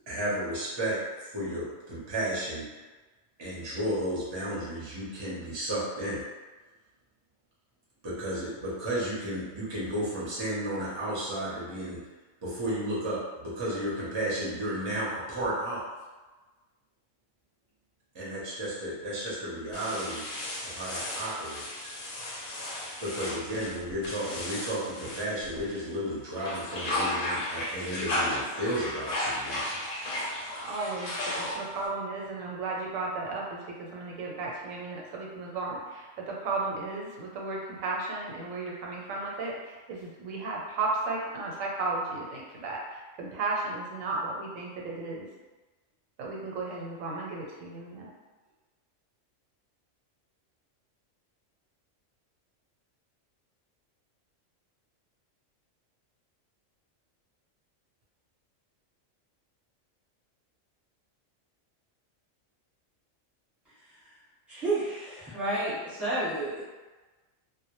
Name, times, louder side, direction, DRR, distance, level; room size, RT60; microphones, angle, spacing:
voice 1, 0.1-2.8 3.4-6.3 8.0-12.0 12.4-15.8 18.1-20.3 20.6-22.0 23.0-29.8, right 1 dB, 30° right, -7 dB, 0.5 m, -33 dB
sound 1, 19.7-25.9 26.3-31.9, left 1 dB, 55° left, 0.6 m, -34 dB
voice 2, 30.6-45.3 46.2-48.1, right 3 dB, 90° right, -2 dB, 1.0 m, -34 dB
voice 3, 64.5-66.6, right 2 dB, ahead, -11 dB, 0.8 m, -30 dB
2.1 x 2.1 x 2.9 m, 1.2 s
omnidirectional pair, 1.3 m